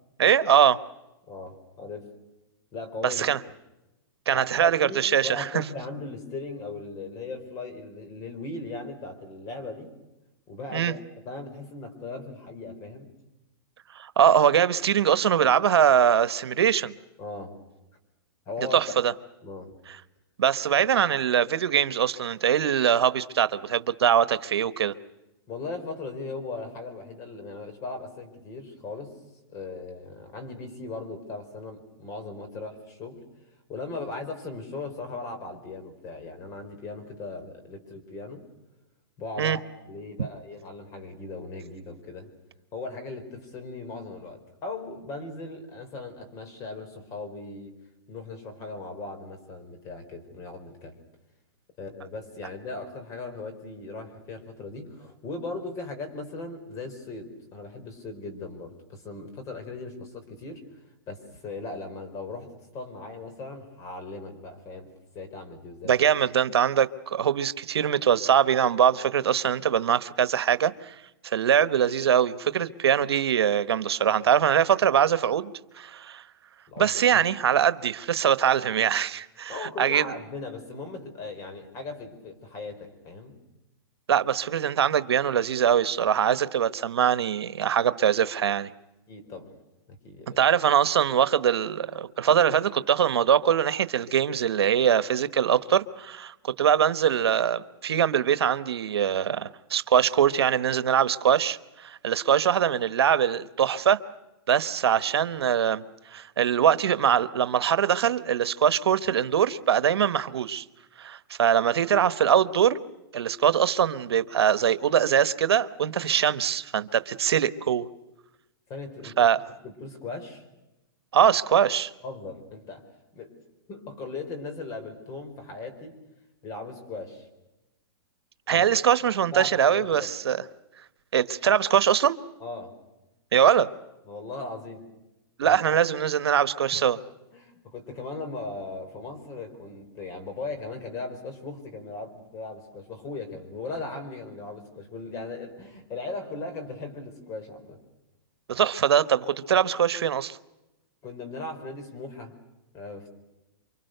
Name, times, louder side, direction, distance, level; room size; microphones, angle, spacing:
voice 1, 0.2-0.8 3.0-3.4 4.3-5.6 10.7-10.9 14.0-16.9 18.6-19.1 20.4-24.9 39.4-39.6 65.8-70.9 71.2-75.5 75.8-76.2 76.8-80.1 84.1-88.7 90.4-104.0 104.5-105.8 106.1-110.6 111.0-112.8 113.1-117.9 119.2-119.4 121.1-121.9 128.5-130.4 131.1-132.2 133.3-133.7 135.4-137.0 148.5-150.4, right 9 dB, 90° right, 1.1 m, -22 dB
voice 2, 1.3-2.1 2.7-3.3 4.3-9.9 10.5-11.0 11.2-13.1 17.2-17.5 18.5-18.8 19.4-19.7 25.5-29.2 29.5-33.3 33.7-38.4 39.2-42.3 42.7-47.7 48.1-51.0 51.8-60.6 61.1-66.1 76.7-77.3 79.5-83.4 89.1-89.5 89.9-90.4 104.9-105.0 118.7-119.2 119.6-120.5 122.0-122.8 123.1-123.4 123.7-126.0 126.4-127.3 128.5-128.7 129.3-130.1 132.4-132.7 134.0-134.9 135.4-135.6 136.7-136.8 137.3-147.8 151.0-152.3 152.7-153.1, left 3 dB, 25° left, 4.6 m, -38 dB
29.0 x 24.5 x 6.7 m
hypercardioid pair, 155°, 13 cm